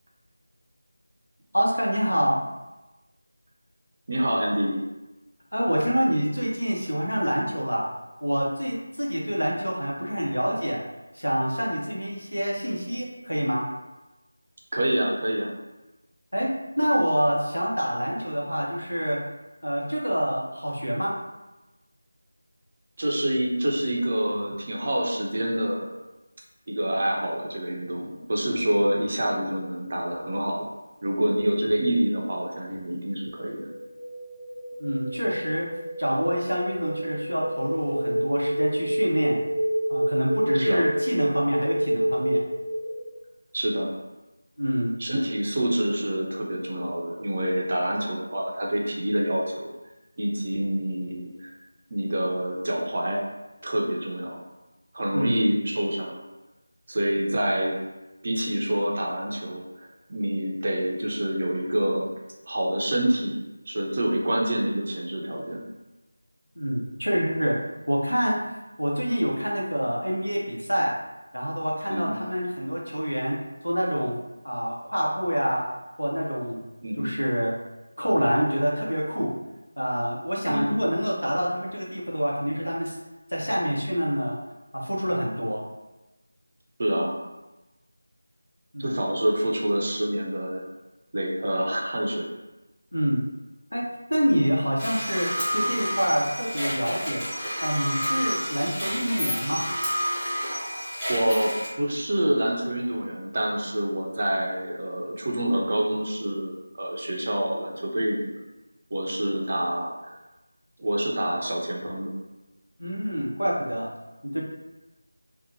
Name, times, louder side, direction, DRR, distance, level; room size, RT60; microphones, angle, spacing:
voice 1, 1.5-2.4 5.5-7.8 8.2-10.8 11.1-13.7 16.3-16.5 16.8-19.2 19.6-21.1 34.8-35.7 36.0-39.4 39.9-42.4 44.6-44.9 55.1-55.4 66.6-67.6 67.9-68.4 68.8-70.9 71.3-73.4 73.6-74.2 74.4-75.6 76.0-76.6 77.0-77.5 78.0-79.3 79.8-83.0 83.3-84.3 84.7-85.6 88.7-88.9 92.9-93.2 93.7-93.8 94.1-97.2 97.6-99.7 112.8-113.9 114.3-114.4, equal, 85° left, -3 dB, 0.7 m, -26 dB
voice 2, 4.1-4.8 14.7-15.6 23.0-26.0 26.7-30.7 31.0-33.7 40.5-40.9 43.5-44.0 45.0-49.7 50.2-51.5 51.9-53.2 53.6-54.4 54.9-56.2 56.9-57.8 58.2-62.1 62.5-63.4 63.7-65.7 71.9-72.1 76.8-77.1 80.5-80.8 86.8-87.2 88.8-90.6 91.1-92.2 101.1-101.5 101.8-108.2 108.9-110.2 110.8-112.1, right 1 dB, 35° right, -2 dB, 0.4 m, -27 dB
sound 1, 33.2-43.1, equal, 35° left, 0.8 m, -28 dB
Teletypefax loop, 94.8-101.7, equal, 5° left, 0.7 m, -30 dB
2.8 x 2.1 x 2.7 m, 1.0 s
figure-of-eight pair, 165°, 0 cm